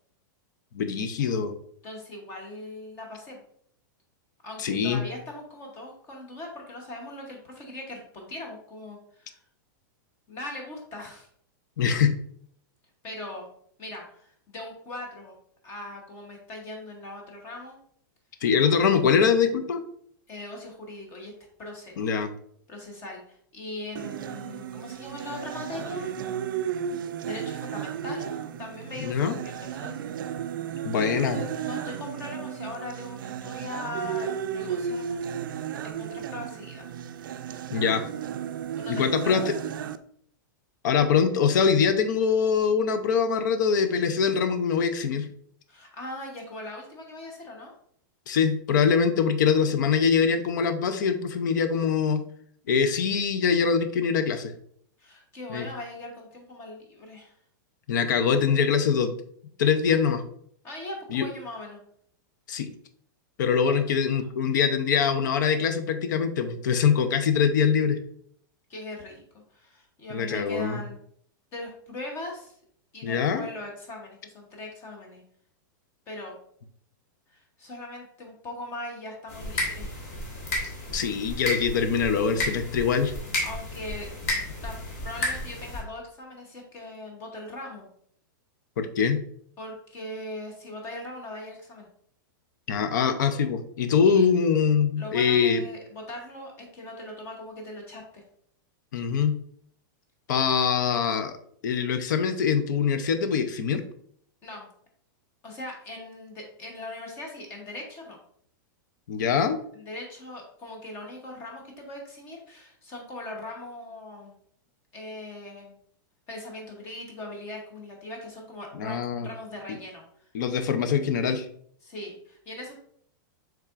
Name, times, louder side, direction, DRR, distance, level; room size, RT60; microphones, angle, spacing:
voice 1, 0.7-1.5 4.6-5.0 11.8-12.2 18.4-19.8 22.0-22.3 29.0-29.4 30.8-31.4 37.7-38.0 38.9-39.5 40.8-45.3 48.3-52.2 52.7-54.5 55.5-55.7 57.9-59.2 59.6-60.2 61.1-61.3 62.5-62.7 63.4-68.0 70.1-70.8 73.0-73.4 80.9-83.1 88.8-89.2 92.7-95.6 98.9-99.4 100.3-101.4 101.6-103.8 109.1-109.6 118.7-119.3 120.3-121.5, left 6 dB, 60° left, 10 dB, 0.5 m, -23 dB
voice 2, 1.8-3.4 4.4-9.4 10.3-11.3 13.0-13.5 13.8-15.4 15.6-17.8 18.7-18.8 20.3-21.3 21.6-21.9 22.7-26.1 27.2-30.0 30.9-35.2 35.7-36.9 38.8-39.8 45.7-47.7 55.0-57.3 60.6-61.8 63.7-63.8 64.2-64.3 68.7-71.0 71.5-72.6 72.9-75.2 76.1-76.4 77.3-80.0 83.4-84.1 84.6-84.8 85.0-87.9 89.6-91.9 94.0-94.4 95.0-98.2 104.4-104.7 105.4-108.2 109.7-114.3 114.9-115.8 116.3-120.3 121.8-122.8, left 1 dB, 20° left, 1 dB, 0.9 m, -40 dB
sound 1, 24.0-40.0, right 8 dB, 80° right, 0.4 m, -34 dB
sound 2, 79.3-85.8, left 1 dB, 45° left, 1.3 m, -32 dB
5.6 x 3.5 x 2.4 m, 0.64 s
supercardioid pair, 175°, 11 cm